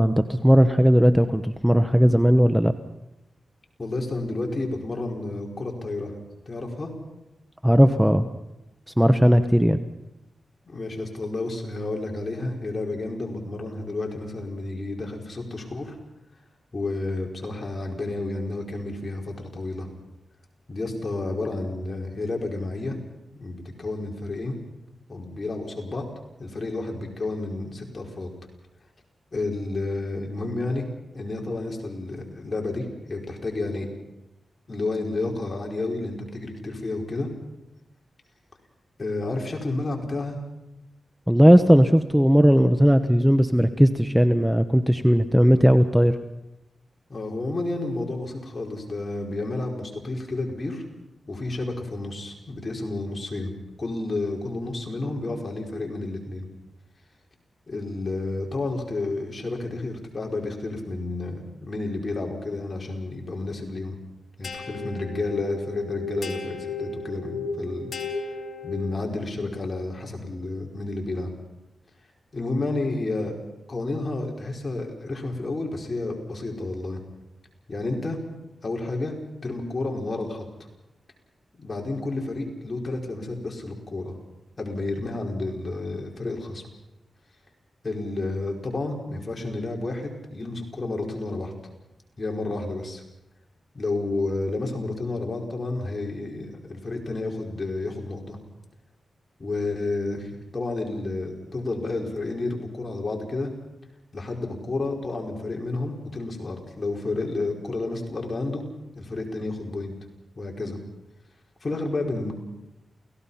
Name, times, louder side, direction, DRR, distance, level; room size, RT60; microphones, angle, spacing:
voice 1, 0.0-2.7 7.6-8.3 9.0-9.8 41.3-46.2, equal, 5° right, 9 dB, 1.0 m, -17 dB
voice 2, 3.8-6.1 6.5-6.9 10.6-15.9 16.7-19.9 20.7-23.0 23.3-24.6 25.1-26.0 26.4-28.3 29.3-30.9 31.1-33.9 34.7-37.3 39.0-40.4 47.1-50.8 51.3-53.5 53.8-56.5 57.7-64.0 64.4-67.9 68.6-71.3 72.3-73.4 73.7-77.0 77.7-78.2 78.6-79.1 79.4-80.7 81.5-84.1 84.6-86.6 87.8-91.5 92.2-93.0 93.7-98.4 99.4-100.3 100.5-103.5 104.1-108.6 108.9-109.9 110.4-110.8 111.6-112.3, left 2 dB, 40° left, 1 dB, 5.1 m, -30 dB
sound 1, 64.4-69.2, left 3 dB, 75° left, 3.3 m, -33 dB
29.0 x 17.5 x 5.7 m, 0.95 s
cardioid pair, 75°, 0 cm